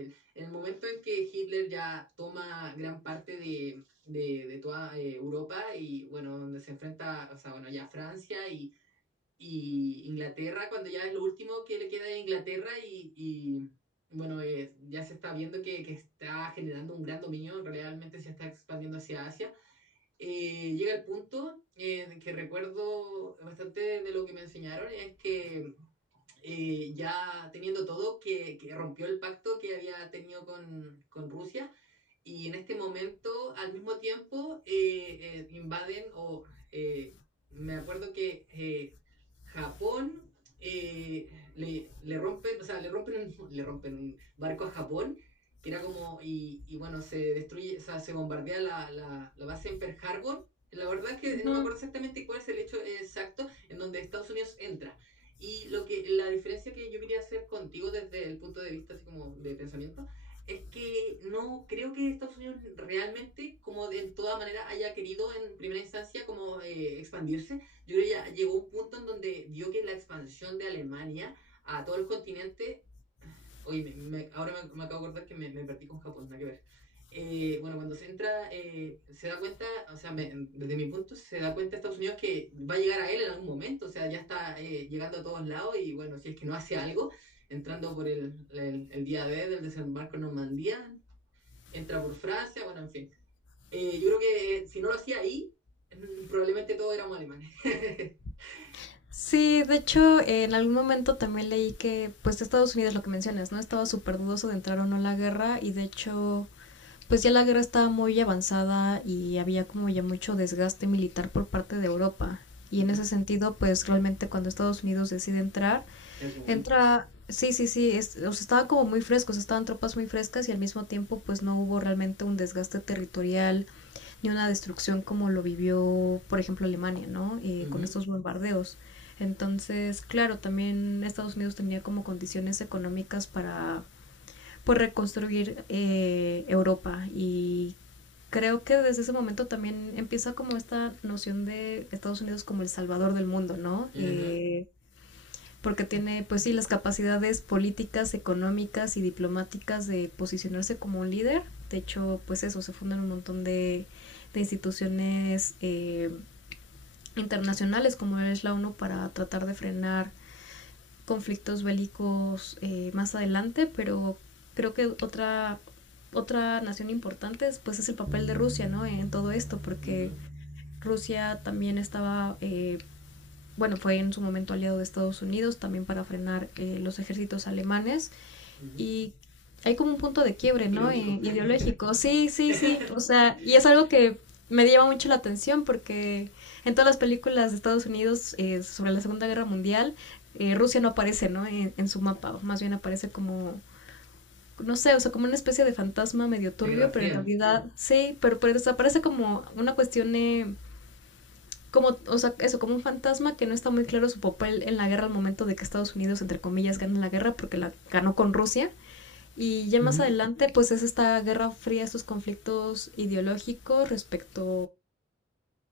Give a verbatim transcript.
En el momento en que Hitler ya toma gran parte de, de, de toda eh, Europa y, bueno, donde se enfrenta, o sea, bueno, ya Francia y, y Inglaterra, cuando ya es lo último que le queda a Inglaterra y, y bueno, eh, ya se está viendo que, que está generando un gran dominio, realmente se está expandiendo hacia Asia. Eh, llega el punto eh, que recuerdo bastante de lo que me enseñaron, es que eh, ya teniendo todo, que, que rompió el pacto que había tenido con, con Rusia, y en este momento, al mismo tiempo, eh, eh, invaden, o eh, me acuerdo que eh, Japón eh, le, le rompen, o sea, le rompen, un, le rompen un barco a Japón, que era como, y, y bueno, se destruye, o sea, se bombardea la, la, la base en Pearl Harbor. La verdad es que no me acuerdo exactamente cuál es el hecho exacto en donde Estados Unidos entra. Y lo que, la diferencia que yo quería hacer contigo desde el punto de vista así como de pensamiento, es que no creo que Estados Unidos realmente, como de toda manera, haya querido en primera instancia como eh, expandirse. Yo creo que ya llegó un punto en donde vio que la expansión de Alemania a todo el continente... Oye, me, me, ahora me, me acabo de acordar que me, me perdí con Japón, nada que ver. Eh, bueno, cuando se entra, eh, se da cuenta, o sea, me, desde mi punto, se da cuenta Estados Unidos que va a llegar a él en algún momento, o sea, ya está eh, llegando a todos lados y bueno, si es que no hace algo, entrando por el, el, el día D del desembarco en Normandía, entra por Francia, bueno, en fin. Eh, yo creo que eh, si no lo hacía ahí, probablemente todos éramos alemanes. Sí, de hecho, eh, en algún momento también leí que, pues, Estados Unidos, lo que mencionas, ¿no? Estaba súper dudoso de entrar o no a la guerra, y de hecho, pues ya la guerra estaba muy avanzada y había como ya mucho desgaste militar por parte de Europa. Y en ese sentido, pues, realmente cuando Estados Unidos decide entrar, entra... Sí, sí, sí, es, o sea, estaba como muy fresco, o sea, estaban tropas muy frescas y al mismo tiempo, pues, no hubo realmente un desgaste territorial ni una destrucción como lo vivió, por ejemplo, Alemania, ¿no? Eh, con estos bombardeos. Entonces, claro, también Estados Unidos tenía como condiciones económicas para, pues, reconstruir eh, Europa, y creo que desde ese momento también empieza como esta noción de Estados Unidos como el salvador del mundo, ¿no? Uh-huh. Eh, porque tiene, pues sí, las capacidades políticas, económicas y diplomáticas de posicionarse como un líder. De hecho, pues eso, se fundan un montón de, de instituciones eh, internacionales como es la ONU para tratar de frenar conflictos bélicos eh, más adelante, pero creo que otra otra nación importante pues es el papel de Rusia, ¿no? En todo esto, porque Rusia también estaba eh, bueno, fue en su momento aliado de Estados Unidos también para frenar eh, los ejércitos alemanes, y hay como un punto de quiebre, ¿no? Eh, ideológico, sí, sí, sí, o sea, y es algo que me llama mucho la atención porque en todas las películas de Estados Unidos eh, sobre la Segunda Guerra Mundial, eh, Rusia no aparece, ¿no? En, en su mapa, más bien aparece como, no sé, o sea, como una especie de fantasma medio turbio, pero en realidad, sí, pero, pero desaparece como una cuestión, eh, como, o sea, eso, como un fantasma que no está muy claro su papel en la guerra al momento de que Estados Unidos, entre comillas, gana la guerra, porque la ganó con Rusia. Y ya más uh-huh. adelante, pues es esta guerra fría, estos conflictos ideológicos respecto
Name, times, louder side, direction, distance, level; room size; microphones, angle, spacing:
voice 1, 0.0-3.8 4.1-8.7 9.4-13.7 14.1-19.6 20.2-25.9 26.4-31.7 32.3-37.1 37.5-38.9 39.5-40.3 40.6-45.2 45.6-50.4 50.7-55.1 55.4-71.3 71.6-72.8 73.2-73.4 73.6-76.6 77.1-91.0 91.7-93.1 93.7-95.5 95.9-98.1 98.4-98.8 112.8-113.1 116.2-116.6 127.6-128.0 143.9-144.4 145.9-146.0 169.8-170.2 178.6-178.9 180.7-181.7 182.5-182.9 196.6-197.2 209.8-210.1, right 2 dB, 90° right, 2.0 m, -36 dB
voice 2, 51.3-51.7 98.7-112.4 112.7-133.8 134.3-137.7 138.3-144.6 145.1-156.2 157.2-160.7 161.1-164.2 164.6-165.6 166.1-170.1 170.8-172.8 173.6-179.1 179.6-184.1 184.5-194.0 194.6-200.5 201.7-214.7, left 3 dB, 65° left, 0.5 m, -27 dB
sound 1, 168.1-176.2, right 1 dB, 10° right, 0.3 m, -42 dB
5.6 x 2.4 x 2.6 m
head